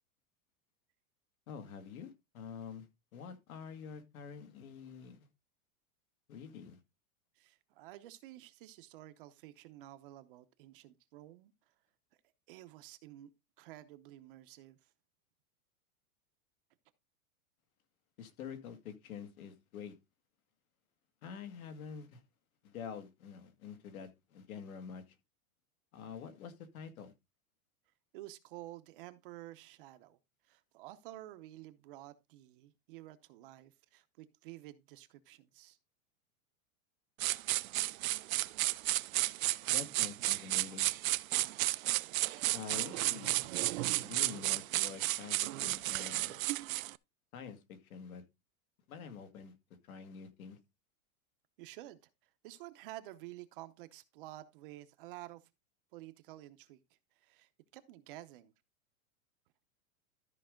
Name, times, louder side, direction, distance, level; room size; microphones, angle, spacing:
voice 1, 1.5-2.9 3.1-5.3 6.3-6.8 18.2-19.9 21.2-22.2 22.6-25.0 25.9-27.1 39.7-40.9 42.5-43.5 44.0-46.5 47.3-48.2 48.9-49.5 49.9-50.6, left 6 dB, 70° left, 2.2 m, -47 dB
voice 2, 7.4-11.5 12.5-13.3 13.6-14.9 28.1-30.2 30.4-35.8 51.6-55.5 55.9-56.8 57.2-58.5, right 15 dB, 40° right, 0.7 m, -51 dB
sound 1, 37.2-46.9, right 18 dB, 70° right, 0.6 m, -33 dB
13.0 x 5.3 x 3.7 m
supercardioid pair, 170°, 43 cm